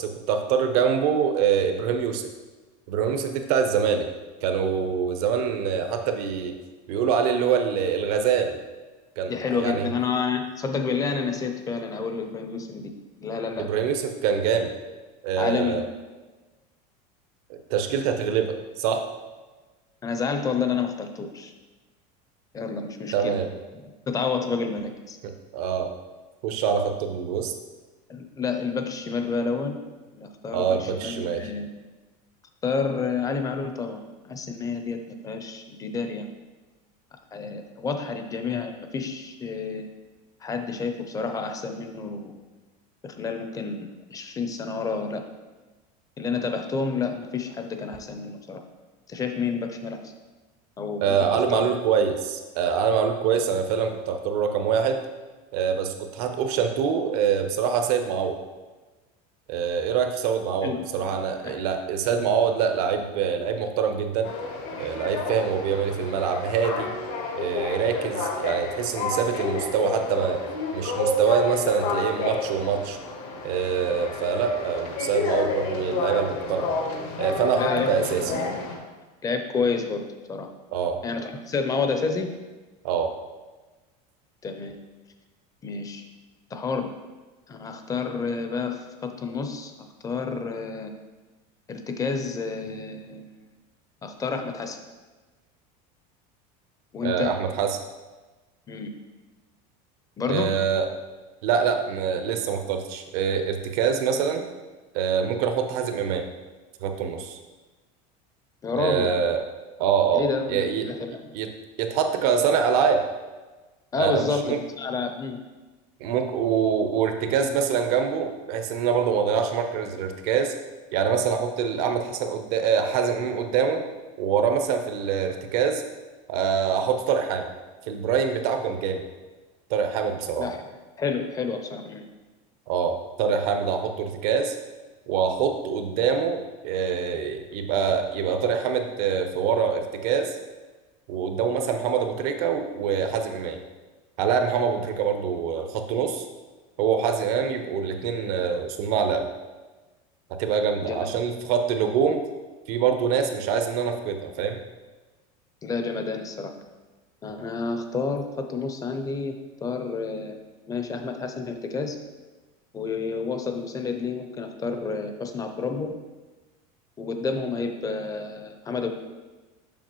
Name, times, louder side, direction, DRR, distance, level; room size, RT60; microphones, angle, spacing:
voice 1, 0.0-2.3 2.9-4.1 4.4-6.6 6.9-8.6 9.2-9.9 13.6-14.7 15.2-15.8 17.5-19.0 23.1-23.5 25.5-25.9 26.4-27.5 30.5-31.4 51.0-55.0 55.5-58.4 59.5-64.3 64.8-66.9 67.3-70.4 70.7-73.0 73.4-76.7 77.2-78.2 80.7-81.0 82.8-83.1 97.0-97.8 100.3-100.9 101.4-104.5 104.9-106.3 106.8-107.4 108.8-109.4 109.8-111.5 111.8-113.0 113.9-114.6 116.0-120.5 120.9-123.8 124.2-125.8 126.3-127.5 127.9-129.0 129.7-130.5 132.7-134.6 135.1-140.4 141.1-143.6 144.2-146.3 146.8-149.2 150.4-152.2 152.7-154.6, right 7 dB, 75° right, 6 dB, 0.8 m, -25 dB
voice 2, 9.3-12.9 13.2-13.7 15.4-15.8 20.0-21.5 22.5-23.4 23.7-25.2 28.1-29.8 30.1-31.7 32.6-35.0 35.2-36.3 37.3-39.9 40.4-42.4 43.0-45.2 46.2-48.6 49.1-50.0 50.8-51.1 51.5-51.7 60.6-61.0 61.4-61.6 62.2-62.3 77.6-77.9 79.2-80.5 81.0-82.3 84.4-84.8 85.6-86.1 86.5-86.9 87.5-89.7 90.0-90.9 91.7-93.4 94.0-94.8 96.9-97.3 98.7-98.9 100.2-100.5 108.6-109.1 110.1-111.4 113.9-115.4 130.4-130.6 131.0-132.1 150.9-151.1 155.6-156.5 157.2-159.3 159.6-160.4 160.7-162.0 162.7-165.9 167.0-168.9, left 5 dB, 20° left, 6 dB, 0.5 m, -29 dB
sound 1, 64.2-78.8, left 3 dB, 75° left, 1.4 m, -30 dB
7.1 x 5.5 x 3.0 m, 1.3 s
supercardioid pair, 145°, 20 cm